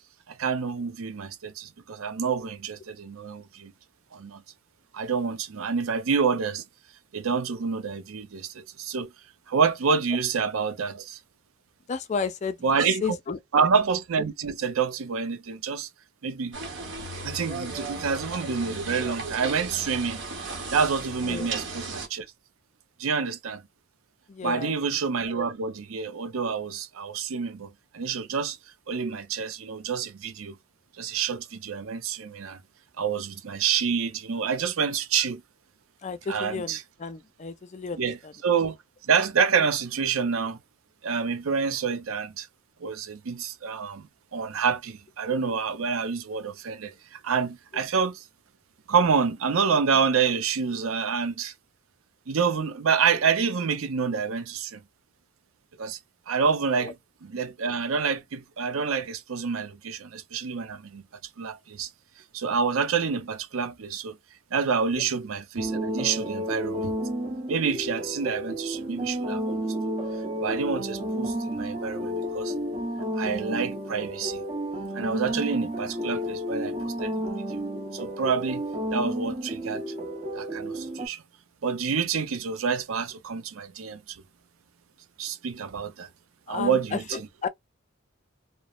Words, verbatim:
I can't know who viewed my status because I'm not even interested in knowing who viewed or not. I don't want to know. And if I view others, they don't even know that I viewed their status. So what what do you say about that? That's why I said But I it didn't. says I'm not posting anything seductive or anything. Just maybe I think it, it has even been a very long time. I went swimming. That's what even made me expose my chest. Do you understand? But I yeah. didn't even show my lower body here, although I was I was swimming, but I didn't show just only my chest, you know, just a video, just a short video. I went swimming and I was with my shade, you know, I just went to chill. I totally And understand. I totally yeah, understand. so that's that kind of situation now. Uh, my parents saw it and was a bit um unhappy. I don't know how- why I use the word offended. And I felt, come on, I'm no longer under your shoes, uh, and you don't even, but I, I didn't even make it known that I went to swim because I don't even like let uh, I don't like people I don't like exposing my location, especially when I'm in a particular place. So I was actually in a particular place, so that's why I only showed my face and I didn't show the environment. Maybe if she had seen that I went to swim, maybe she would have understood. But I didn't want to expose the- my environment because I like privacy. And I was actually in a particular place when I posted the video. So probably that was what triggered that kind of situation. But do you think it was right for her to come to my D M to speak about that? And what Um, do I you feel think?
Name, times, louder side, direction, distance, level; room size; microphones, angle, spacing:
voice 1, 0.3-3.7 4.1-4.4 4.9-6.6 7.1-9.1 9.5-11.2 12.6-13.0 13.5-15.9 16.2-16.6 17.2-20.2 20.7-22.3 23.0-23.6 24.4-28.6 28.9-30.6 31.0-32.6 33.0-35.4 36.3-36.8 38.0-38.2 38.4-38.8 39.0-40.6 41.0-42.5 42.8-48.2 48.9-51.5 52.3-54.8 55.8-56.0 56.3-56.9 57.2-61.0 61.4-61.9 62.3-64.2 64.5-67.0 67.5-69.6 70.4-72.5 73.2-74.4 74.9-77.1 77.4-77.6 77.9-78.6 78.9-79.8 80.3-81.2 81.6-84.2 85.2-86.1 86.5-87.0, right 6 dB, 75° right, 0.5 m, -27 dB
voice 2, 11.9-12.6 13.0-13.4 21.2-21.5 24.3-24.8 36.0-38.3 56.8-56.9 86.5-87.5, left 5 dB, 35° left, 0.3 m, -32 dB
sound 1, 16.5-22.1, right 3 dB, 55° right, 0.9 m, -35 dB
sound 2, 65.6-81.1, equal, 30° right, 0.8 m, -31 dB
3.0 x 2.1 x 2.3 m
head